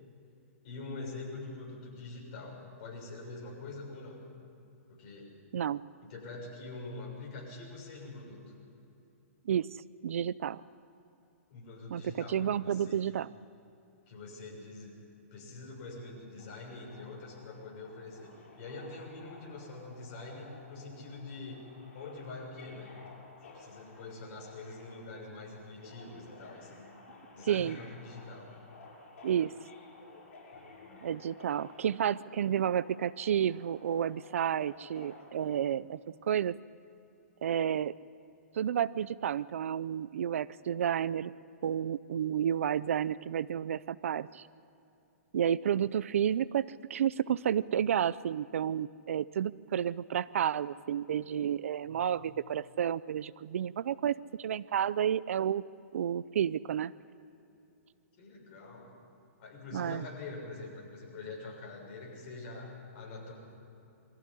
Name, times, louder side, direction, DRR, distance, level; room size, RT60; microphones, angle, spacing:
voice 1, 0.6-4.2 4.9-5.3 6.0-8.5 11.5-13.1 14.1-15.0 15.3-21.6 21.9-22.9 23.5-26.8 27.3-28.5 30.5-31.1 51.9-52.1 58.2-58.9 59.4-63.3, left 3 dB, 35° left, -2 dB, 6.8 m, -45 dB
voice 2, 9.5-10.6 11.9-13.3 27.5-27.8 29.2-29.5 31.0-36.0 36.3-36.5 37.4-37.9 38.5-41.3 41.6-44.5 45.3-55.6 55.9-56.9 59.7-60.0, right 9 dB, 65° right, 19 dB, 0.5 m, -31 dB
Subway metro underground, 16.4-35.3, left 3 dB, 60° left, 7.2 m, -55 dB
23.5 x 14.5 x 9.9 m, 2.8 s
hypercardioid pair, 170°, 8 cm